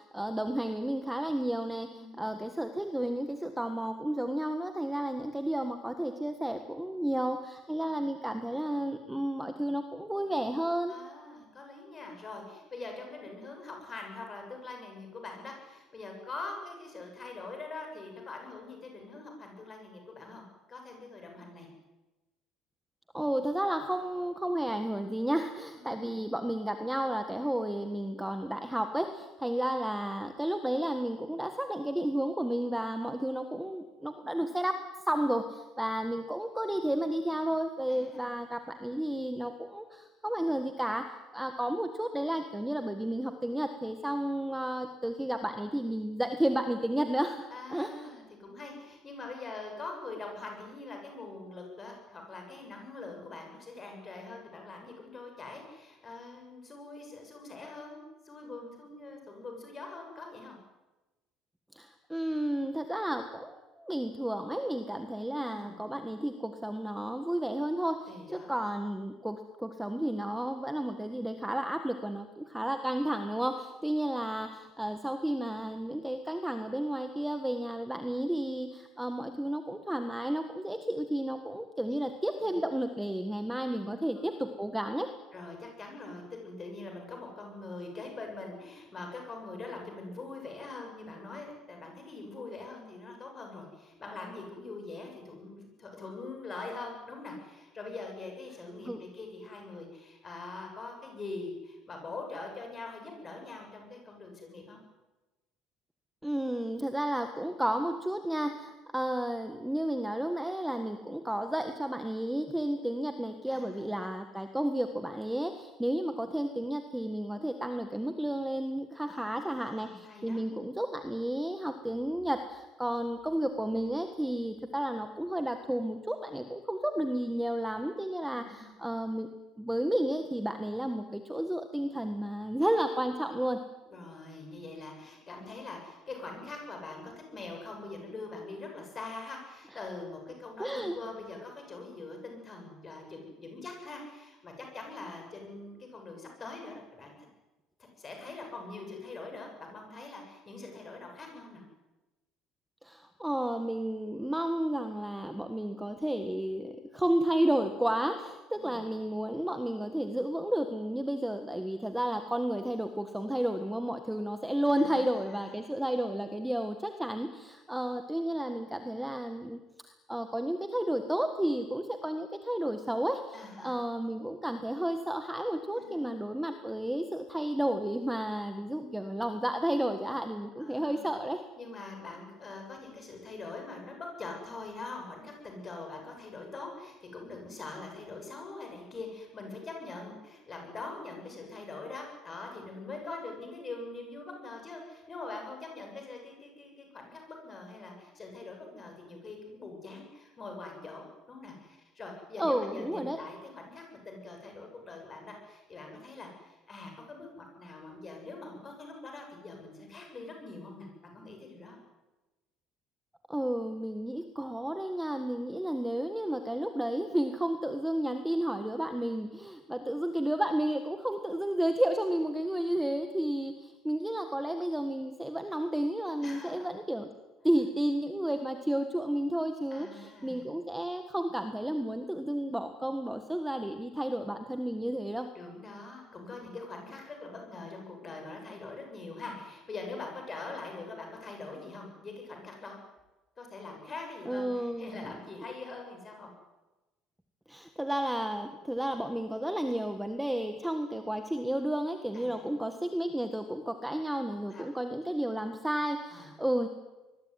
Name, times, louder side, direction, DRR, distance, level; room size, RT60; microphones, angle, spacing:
voice 1, 0.0-10.9 23.1-34.7 35.1-41.0 41.3-47.9 61.7-85.1 98.8-99.0 106.2-129.3 129.6-133.6 140.6-141.0 152.8-181.4 202.4-203.2 213.3-227.1 227.4-235.3 244.3-245.0 247.5-256.7, right 1 dB, 5° right, 6 dB, 1.5 m, -32 dB
voice 2, 1.9-2.4 10.9-20.4 20.7-21.7 25.8-26.2 37.9-38.3 47.5-60.6 65.2-65.8 68.1-68.5 81.9-82.0 82.4-82.5 83.7-84.2 85.3-104.8 113.5-114.0 119.1-120.4 128.2-128.7 133.9-147.1 148.0-151.6 158.6-158.9 164.7-165.6 173.3-173.8 175.8-176.2 180.6-181.1 181.6-211.8 226.2-226.7 229.7-230.5 235.3-242.8 243.4-246.3 252.1-252.5 254.5-254.6 256.1-256.3, left 3 dB, 20° left, 3 dB, 7.3 m, -43 dB
26.0 x 21.5 x 9.7 m, 1.1 s
cardioid pair, 170°, 0 cm